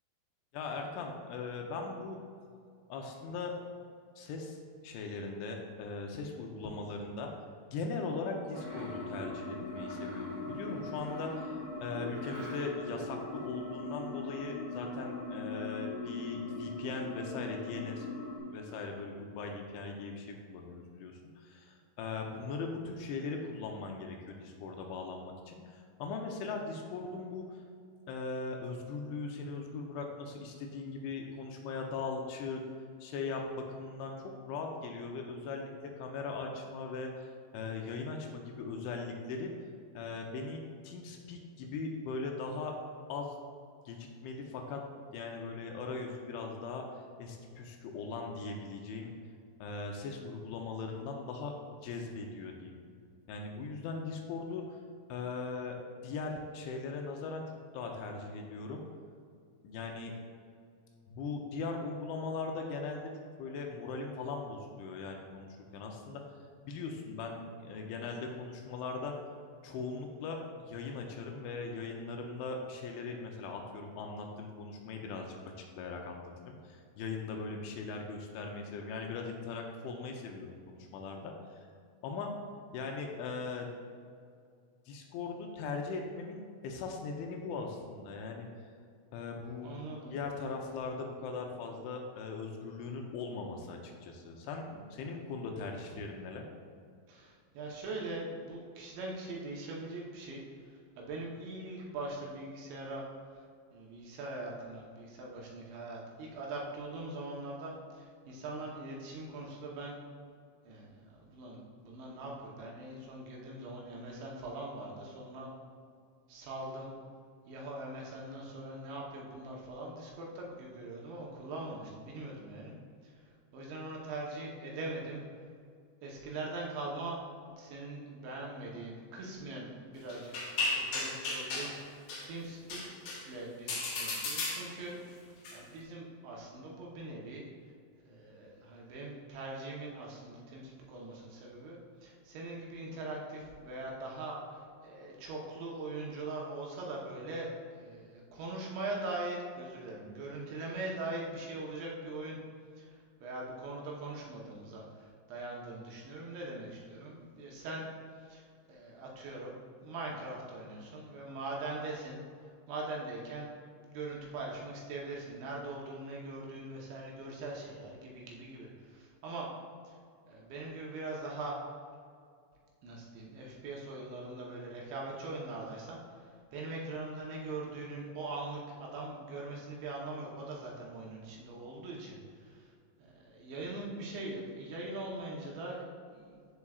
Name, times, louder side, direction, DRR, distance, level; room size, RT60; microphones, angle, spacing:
voice 1, 0.5-2.2 2.9-3.5 4.2-4.6 4.8-7.3 7.7-11.6 11.8-18.1 18.4-27.6 28.1-32.6 33.0-35.7 36.0-39.5 39.9-42.8 43.1-43.4 43.9-44.8 45.1-46.9 47.2-49.1 49.6-51.5 51.8-52.8 53.3-54.8 55.1-55.8 56.0-58.8 59.6-60.1 61.1-63.1 63.4-66.2 66.7-69.1 69.6-75.4 75.8-81.6 82.0-82.3 82.7-83.7 84.9-88.5 89.1-89.8 90.1-96.5, left 4 dB, 80° left, 2 dB, 3.0 m, -39 dB
Mechanisms, 8.4-9.2 9.7-11.6 12.1-13.0, right 2 dB, 60° right, 2.6 m, -52 dB
sound 1, 8.5-18.4, left 2 dB, 50° left, 2.6 m, -40 dB
voice 2, 89.6-90.2 97.1-103.0 103.3-103.4 103.7-110.0 110.6-115.5 116.3-116.9 117.5-122.8 123.0-125.2 126.0-127.2 127.5-132.8 133.3-137.5 138.1-152.4 152.8-157.8 158.2-159.5 159.8-162.2 162.7-163.5 163.9-169.5 169.8-170.0 170.3-171.6 172.8-182.7 183.0-186.5, right 2 dB, 75° right, -2 dB, 3.1 m, -42 dB
sound 2, 130.1-131.7 132.1-132.3 132.7-133.2 133.7-134.9 135.4-135.6, left 3 dB, 65° left, 3.2 m, -34 dB
14.0 x 5.6 x 2.4 m, 2.2 s
omnidirectional pair, 5.6 m